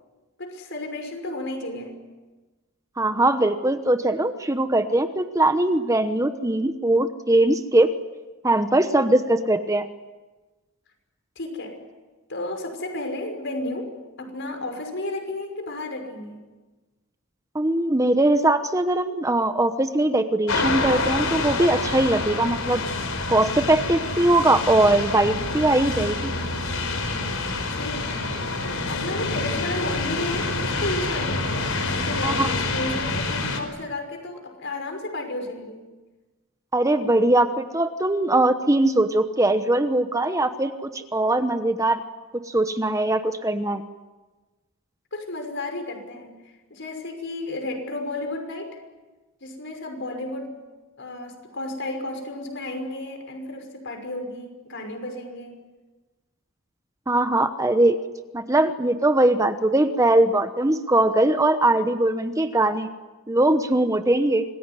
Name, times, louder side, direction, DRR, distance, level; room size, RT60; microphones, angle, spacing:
voice 1, 0.4-2.0 11.4-11.8 12.3-16.4 27.7-28.3 28.9-35.8 45.1-48.8 49.4-50.6 51.0-55.6, left 2 dB, 60° left, 5 dB, 5.9 m, -33 dB
voice 2, 3.0-7.9 8.4-9.9 17.5-22.8 23.3-26.3 32.2-32.5 36.7-42.0 42.5-43.8 57.1-58.0 58.3-62.9 63.3-64.4, right 1 dB, 15° right, 9 dB, 1.0 m, -21 dB
sound 1, 20.5-33.6, left 3 dB, 80° left, 4.6 m, -27 dB
26.5 x 21.0 x 9.9 m, 1.2 s
head